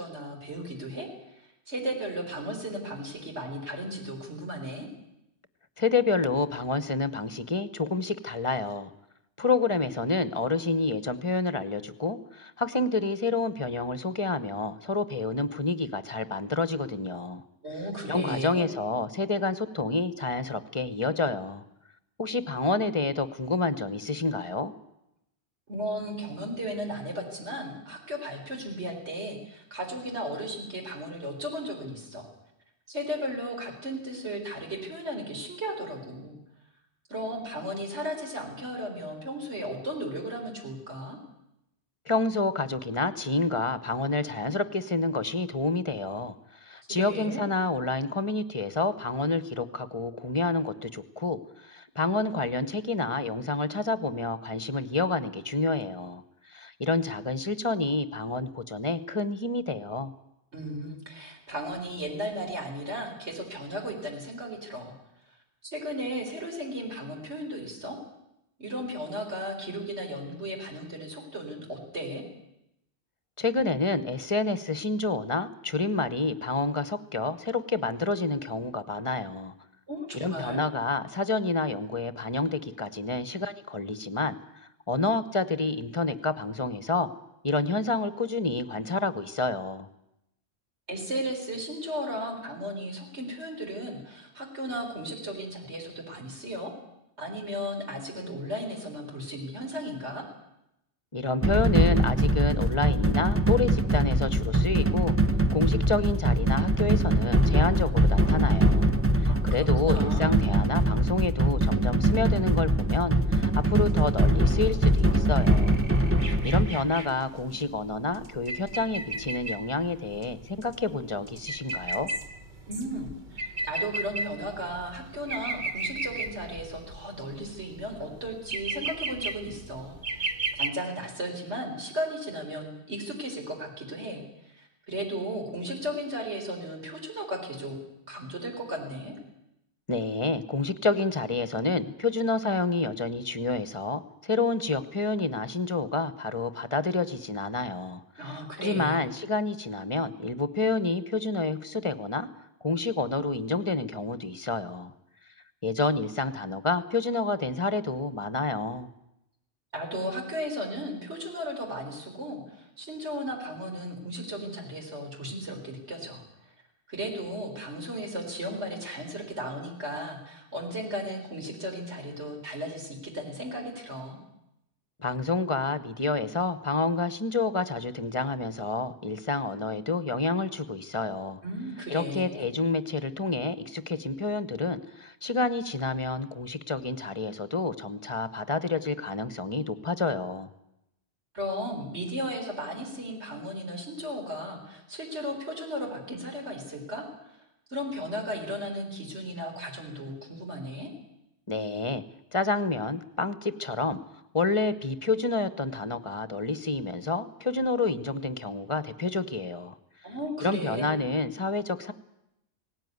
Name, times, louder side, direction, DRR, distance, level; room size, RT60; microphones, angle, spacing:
voice 1, 0.0-4.9 17.6-18.7 25.7-32.3 32.9-36.4 37.1-41.2 46.9-47.4 60.5-65.0 65.6-68.0 68.6-72.2 79.9-80.6 90.9-96.7 97.2-100.3 109.3-110.4 122.7-137.8 138.1-139.2 148.2-149.1 159.7-166.2 166.9-174.2 181.4-182.5 191.3-197.4 197.7-200.9 210.0-210.9, equal, 90° right, 2 dB, 4.5 m, -35 dB
voice 2, 5.8-8.9 9.4-17.4 18.1-21.6 22.2-24.7 42.1-46.4 46.6-56.2 56.5-60.1 73.4-79.5 80.1-84.4 84.9-87.1 87.4-89.9 101.1-105.1 105.5-108.9 109.2-115.8 116.4-122.1 139.9-152.3 152.6-154.9 155.6-158.9 175.0-181.4 181.9-190.5 201.5-202.0 202.3-204.0 204.3-209.8 210.4-211.9, left 3 dB, 30° left, 14 dB, 0.9 m, -29 dB
Escape Route (Action Drums), 101.4-116.7, right 1 dB, 15° right, 0.9 m, -23 dB
sound 1, 113.6-130.7, right 2 dB, 45° right, 1.3 m, -36 dB
18.0 x 18.0 x 9.4 m, 0.85 s
omnidirectional pair, 1.1 m